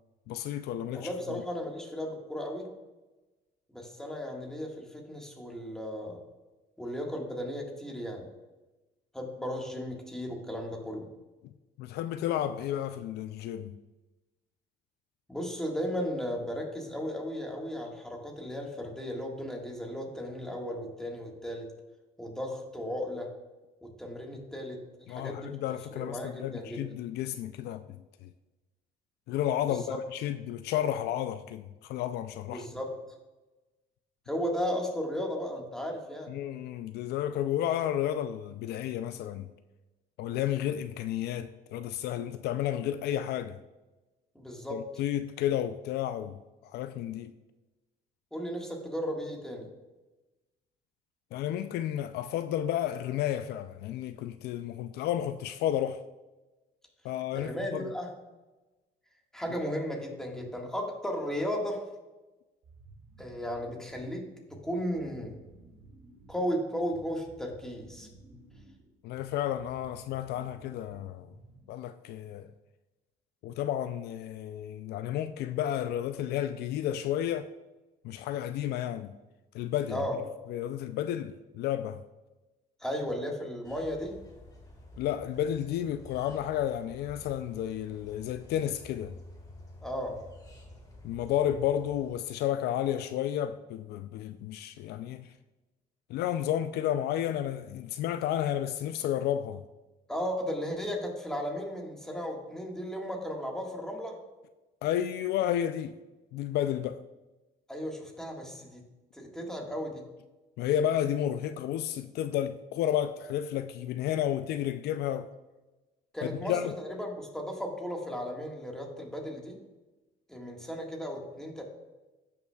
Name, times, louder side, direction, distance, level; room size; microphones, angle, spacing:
voice 1, 0.3-1.4 11.8-13.8 25.1-28.3 29.3-32.7 36.3-39.5 40.2-43.6 44.7-47.3 51.3-56.0 57.0-57.8 69.0-71.3 71.7-72.5 73.4-77.5 78.0-79.1 79.5-80.0 80.5-82.0 85.0-89.1 91.0-95.3 96.1-99.6 104.8-106.0 106.3-107.0 110.6-115.3 116.2-116.7, left 11 dB, 75° left, 0.4 m, -32 dB
voice 2, 0.9-2.7 3.7-6.2 6.8-8.3 9.1-11.1 15.3-21.7 22.2-23.3 23.8-25.6 25.9-26.8 29.7-30.0 32.5-32.9 34.3-36.3 44.3-44.9 48.3-49.7 57.3-58.1 59.3-61.9 63.2-65.4 66.3-68.1 79.9-80.2 82.8-84.2 89.8-90.2 100.1-104.2 107.7-108.8 109.1-110.1 116.1-119.6 120.3-121.6, equal, 5° left, 1.6 m, -35 dB
sound 1, 62.6-71.9, right 3 dB, 65° right, 1.7 m, -55 dB
sound 2, 83.6-92.1, left 1 dB, 20° left, 1.8 m, -51 dB
15.5 x 5.6 x 2.3 m
cardioid pair, 110°, 17 cm